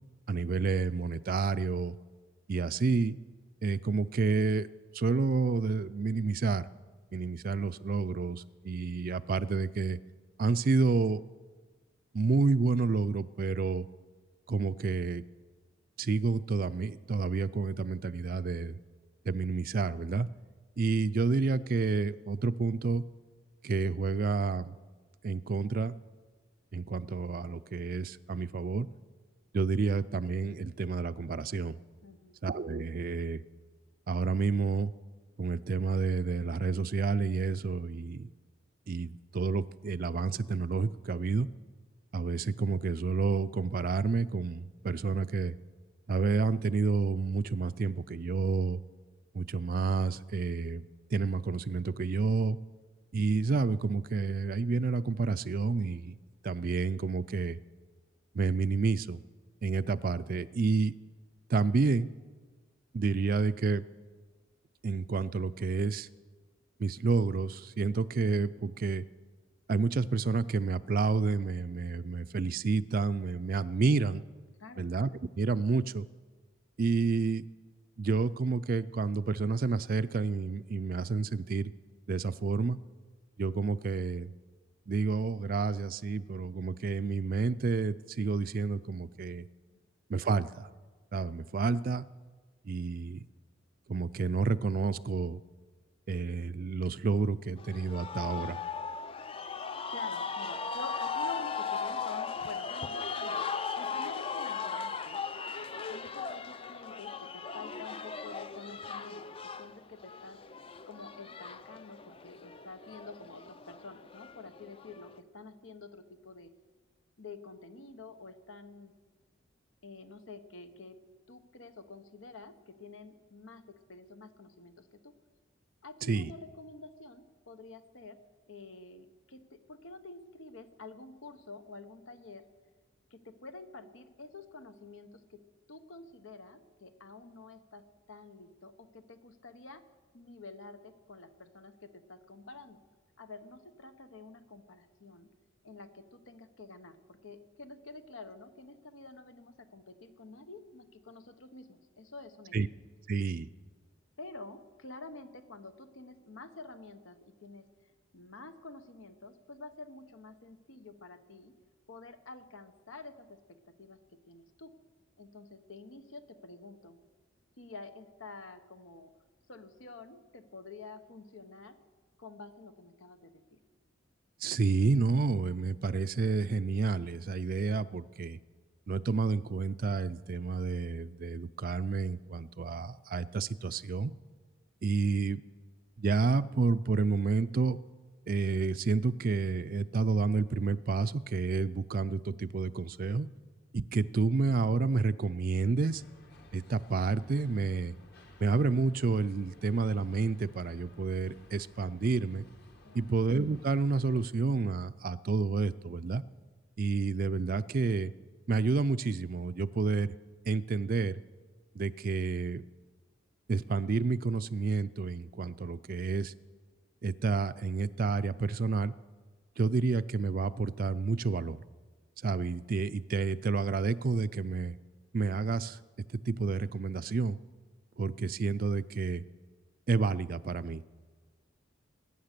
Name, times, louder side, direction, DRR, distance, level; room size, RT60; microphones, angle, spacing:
voice 1, 0.3-2.0 2.5-3.2 3.6-4.7 4.9-6.7 7.1-10.0 10.4-11.2 12.1-13.9 14.5-15.3 16.0-18.8 19.3-20.3 20.8-23.0 23.6-24.8 25.2-26.0 26.7-28.9 29.5-31.8 32.4-33.4 34.1-34.9 35.4-38.3 38.9-41.5 42.1-45.6 46.1-48.8 49.3-50.8 51.1-52.6 53.1-56.1 56.4-57.6 58.3-59.2 59.6-61.0 61.5-62.1 62.9-63.9 64.8-66.1 66.8-69.0 69.7-74.2 74.8-75.1 75.4-76.1 76.8-77.4 78.0-81.7 82.1-82.8 83.4-84.3 84.9-89.5 90.1-90.7 91.1-92.0 92.6-93.2 93.9-95.4 96.1-98.6 126.1-126.3 152.5-152.7 153.1-153.5 174.4-178.4 178.9-184.1 184.8-185.4 186.0-187.8 188.3-193.3 193.7-196.0 196.5-197.9 198.4-202.5 202.9-206.2 206.8-208.1 208.5-210.1 210.5-211.2 211.8-212.6 213.5-216.3 217.0-218.9 219.6-221.6 222.2-224.8 225.1-225.8 226.3-227.4 228.0-229.2 229.9-230.8, right 4 dB, 45° right, 16 dB, 0.4 m, -29 dB
voice 2, 32.0-32.4 74.6-74.9 89.7-89.8 99.9-105.2 105.9-110.4 110.9-116.5 117.2-118.9 119.8-121.0 121.3-125.1 125.8-128.2 128.5-132.5 133.1-135.4 135.7-139.8 140.1-142.8 143.2-145.3 145.6-152.6 154.2-157.7 158.1-161.5 161.9-164.7 165.2-167.0 167.6-169.1 169.5-171.8 172.2-173.6 202.8-203.1, left 3 dB, 90° left, 9 dB, 1.1 m, -48 dB
sound 1, 97.6-115.2, left 5 dB, 30° left, 0.4 m, -38 dB
sound 2, 195.8-204.3, left 1 dB, 55° left, 1.5 m, -56 dB
20.5 x 9.5 x 6.7 m, 1.4 s
head